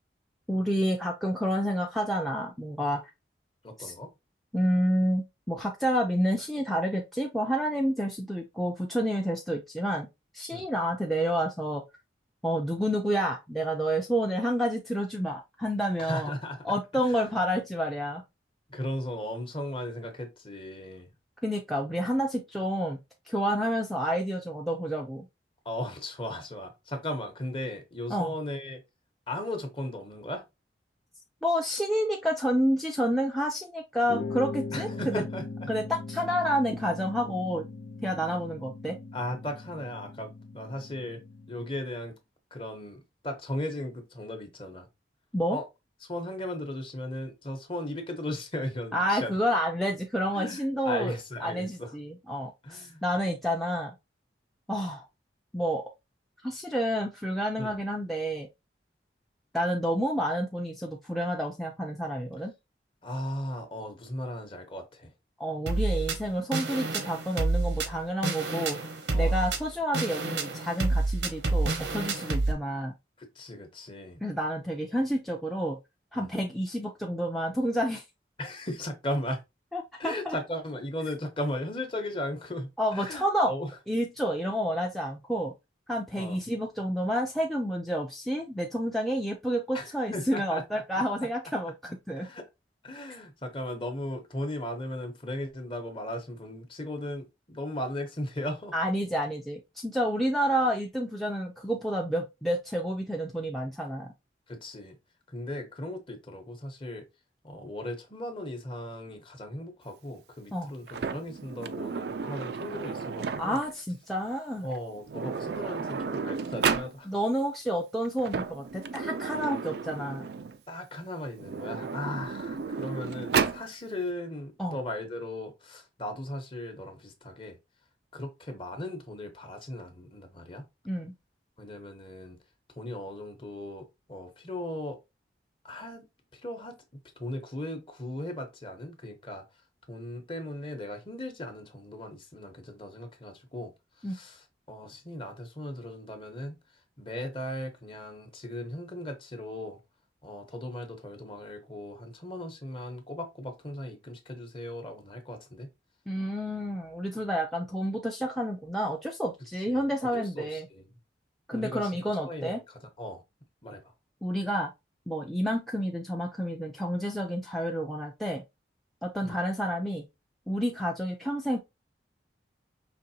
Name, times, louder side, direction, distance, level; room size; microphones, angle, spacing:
voice 1, 0.5-3.0 3.8-3.9 4.5-10.1 10.3-11.8 12.4-16.3 16.6-18.2 21.4-23.0 23.3-25.3 28.1-28.3 31.4-35.2 35.7-37.7 38.0-39.0 45.3-45.6 48.9-53.9 54.7-55.0 55.5-55.8 56.4-58.5 59.5-62.5 65.4-68.8 69.1-72.9 74.2-75.8 76.1-78.0 79.7-80.3 82.8-83.5 83.9-85.5 85.9-91.7 92.1-92.3 98.7-104.1 110.5-110.7 113.4-114.7 117.1-120.3 124.6-124.8 130.9-131.1 144.0-144.2 156.1-160.7 161.5-162.6 164.2-164.7 165.1-168.4 169.0-170.0 170.5-171.6, equal, ahead, 0.5 m, -29 dB
voice 2, 3.6-4.1 10.5-10.7 16.0-16.7 16.9-17.3 18.7-21.1 25.6-28.8 29.3-30.4 34.7-35.7 36.3-36.5 39.1-41.2 41.5-42.2 42.5-44.9 45.5-45.6 46.0-49.4 50.3-52.0 52.6-53.0 57.6-57.8 63.0-65.1 69.1-69.5 73.2-74.2 76.1-76.3 78.4-79.4 80.0-83.8 86.2-86.4 89.7-91.0 92.2-92.4 92.8-98.7 104.5-105.0 105.3-107.1 107.4-113.6 114.6-117.1 120.7-127.6 128.1-130.6 131.6-132.4 132.7-135.0 135.6-136.1 136.3-136.8 137.2-139.4 139.9-143.7 144.0-146.6 147.0-149.8 150.2-155.7 159.7-161.0 161.5-161.9 162.2-163.2 163.6-163.9 169.2-169.4, left 1 dB, 30° left, 1.0 m, -37 dB
sound 1, 34.0-41.8, left 3 dB, 70° left, 0.7 m, -40 dB
sound 2, 65.7-72.5, right 2 dB, 85° right, 0.9 m, -29 dB
Sliding door, 110.9-113.7 114.7-114.8 115.1-116.9 118.0-120.6 121.4-123.6, right 5 dB, 65° right, 0.4 m, -32 dB
5.2 x 3.1 x 2.8 m
head